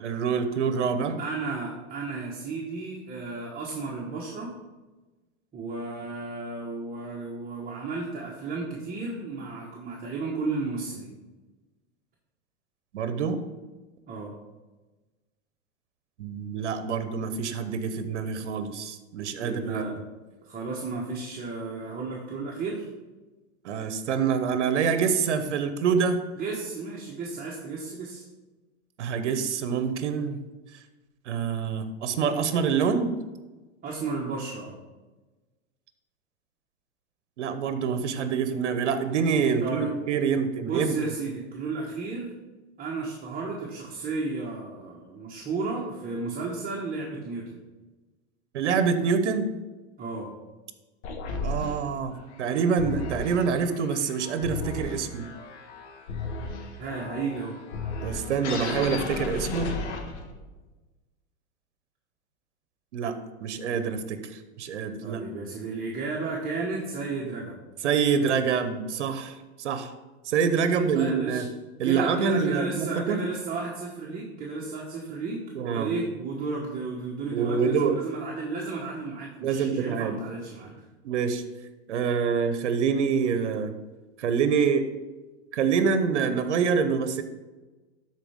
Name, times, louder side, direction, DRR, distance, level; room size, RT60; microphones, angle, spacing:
voice 1, 0.0-1.2 12.9-13.4 16.2-19.8 23.6-26.2 29.0-30.4 31.2-33.1 37.4-41.0 48.5-49.5 51.4-55.3 58.0-59.7 62.9-65.2 67.8-69.9 70.2-71.5 71.8-73.3 75.5-75.9 77.3-78.0 79.4-80.2 81.0-81.4 81.9-83.7 84.2-84.9 85.5-87.2, right 6 dB, 85° right, 10 dB, 0.8 m, -26 dB
voice 2, 1.2-4.5 5.5-11.1 14.1-14.3 19.4-20.0 20.4-22.9 26.4-28.2 33.8-34.7 39.6-39.9 40.6-42.3 42.8-47.6 50.0-50.3 56.8-57.6 65.0-67.6 70.7-71.5 71.8-80.7, right 3 dB, 25° right, -3 dB, 1.4 m, -33 dB
sound 1, 51.0-60.5, left 3 dB, 70° left, 1.5 m, -35 dB
12.5 x 4.4 x 3.6 m, 1.2 s
hypercardioid pair, 115°, 34 cm